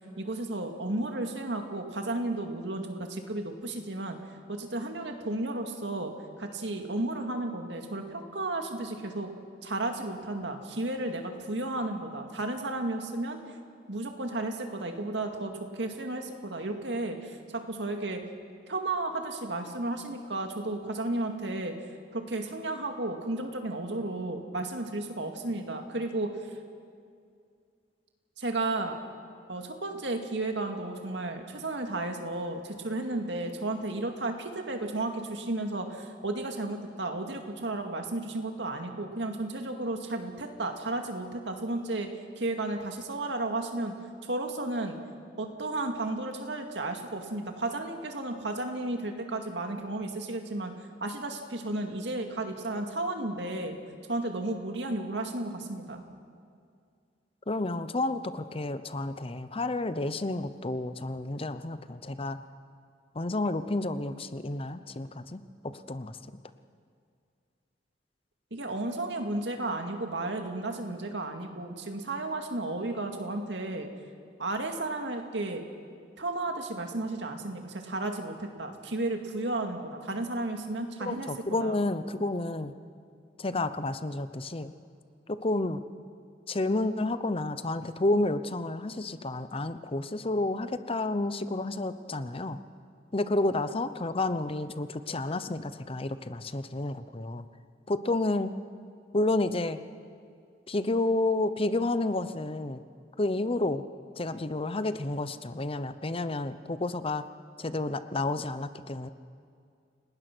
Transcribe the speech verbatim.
이곳에서 업무를 수행하고 과장님도 물론 저보다 직급이 높으시지만 어쨌든 한 명의 동료로서 같이 업무를 하는 건데 저를 평가하시듯이 계속 잘하지 못한다, 기회를 내가 부여하는 거다, 다른 사람이었으면 무조건 잘했을 거다, 이거보다 더 좋게 수행을 했을 거다, 이렇게 자꾸 저에게 폄하하듯이 말씀을 하시니까 저도 과장님한테 그렇게 상냥하고 긍정적인 어조로 말씀을 드릴 수가 없습니다. 그리고 제가 어, 첫 번째 기획안도 정말 최선을 다해서 제출을 했는데 저한테 이렇다 피드백을 정확히 주시면서 어디가 잘못됐다, 어디를 고쳐라라고 말씀해 주신 것도 아니고 그냥 전체적으로 잘 못했다, 잘하지 못했다, 두 번째 기획안을 다시 써와라라고 하시면 저로서는 어떠한 방도를 찾아야 할지 알 수가 없습니다. 과장님께서는 과장님이 될 때까지 많은 경험이 있으시겠지만 아시다시피 저는 이제 갓 입사한 사원인데 저한테 너무 무리한 요구를 하시는 것 같습니다. 그러면 처음부터 그렇게 저한테 화를 내시는 것도 저는 문제라고 생각해요. 제가 언성을 높인 적이 혹시 있나요? 지금까지? 없었던 것 같습니다. 이게 언성의 문제가 아니고 말의 높낮이 문제가 아니고 지금 사용하시는 어휘가 저한테 아래 사람에게 폄하하듯이 말씀하시지 않습니까? 제가 잘하지 못했다, 기회를 부여하는 거다, 다른 사람이었으면 잘했을 거다. 그거는, 그거는 제가 아까 말씀드렸듯이 조금 질문을 하거나 저한테 도움을 요청을 하시지도 않고 스스로 하겠다는 식으로 하셨잖아요. 근데 그러고 나서 결과물이 좀 좋지 않았으니까 제가 이렇게 말씀드리는 거고요. 보통은 물론 이제 비교, 비교하는 것은 그 이후로 제가 비교를 하게 된 것이죠. 왜냐면, 왜냐면 보고서가 제대로 나, 나오지 않았기 때문에.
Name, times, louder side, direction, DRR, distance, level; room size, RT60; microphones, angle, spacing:
voice 1, 0.2-4.2 4.5-9.3 9.6-13.6 13.9-18.2 18.7-21.7 22.1-26.5 28.4-29.0 29.5-42.1 42.4-43.9 44.2-45.0 45.4-53.8 54.1-56.0 68.5-73.9 74.4-75.6 76.2-81.3 81.6-81.8, right 2 dB, 70° right, 4 dB, 2.3 m, -33 dB
voice 2, 57.5-62.4 63.1-66.2 81.0-82.7 83.4-84.7 85.3-85.8 86.5-92.6 93.1-97.4 97.9-98.5 99.1-99.8 100.7-102.8 103.2-103.8 104.2-107.2 107.6-109.1, left 2 dB, 30° left, 12 dB, 0.8 m, -30 dB
29.5 x 19.0 x 6.2 m, 2.3 s
head